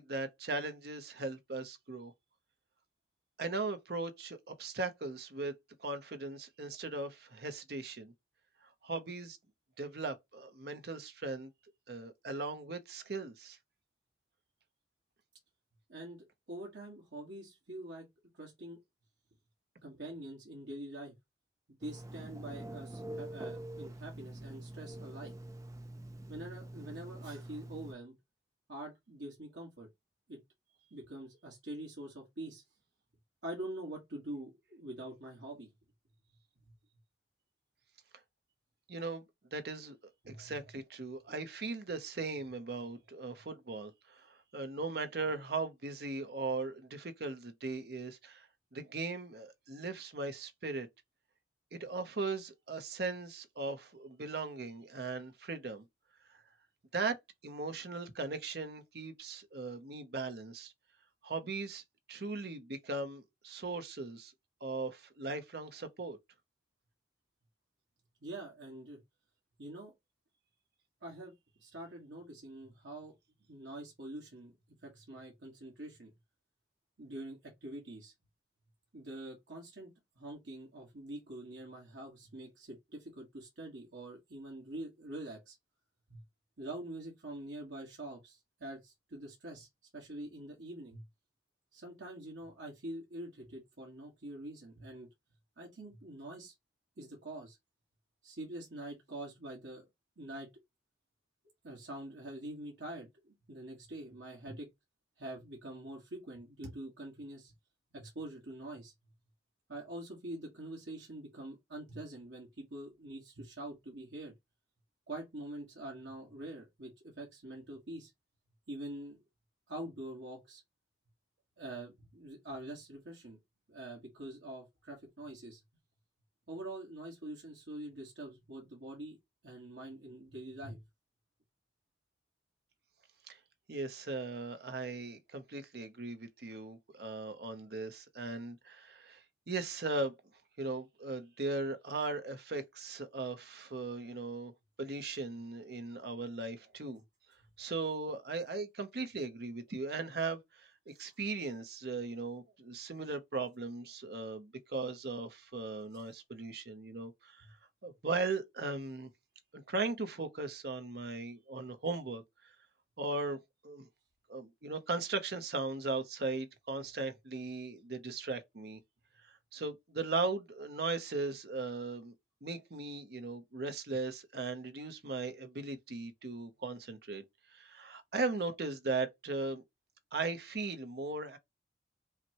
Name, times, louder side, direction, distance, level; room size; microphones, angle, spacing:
voice 1, 0.0-2.1 3.4-5.5 5.8-8.1 8.8-9.4 9.8-11.5 11.9-13.6 38.9-39.2 39.5-40.0 40.3-50.9 51.7-55.9 56.3-56.4 56.9-57.2 57.4-60.7 61.2-61.8 62.1-64.3 64.6-66.2 133.3-133.4 133.7-140.1 140.6-144.5 144.8-147.0 147.6-157.5 157.8-159.1 159.5-162.5 163.0-163.4 163.6-163.9 164.3-168.8 169.2-172.1 172.4-177.2 177.5-179.6 180.1-181.4, right 3 dB, 60° right, 0.8 m, -38 dB
voice 2, 15.9-18.1 18.3-18.8 19.8-21.1 21.8-25.3 26.3-28.1 28.7-29.9 30.3-30.4 30.9-32.6 33.4-35.7 40.2-40.5 68.2-69.0 69.6-69.9 71.0-71.3 71.6-73.1 73.5-74.5 74.8-76.1 77.0-78.1 78.9-85.6 86.1-86.2 86.6-91.0 91.7-95.1 95.6-96.5 97.0-97.6 98.2-99.9 100.2-100.5 101.6-104.7 105.2-107.5 107.9-108.9 109.7-114.3 115.1-118.1 118.7-119.2 119.7-120.6 121.6-123.4 123.7-125.6 126.5-129.2 129.4-130.8 151.0-151.1, right 1 dB, 80° right, 1.5 m, -45 dB
Telephone, 21.8-27.9, right 1 dB, 20° right, 0.4 m, -45 dB
5.6 x 2.2 x 2.9 m
head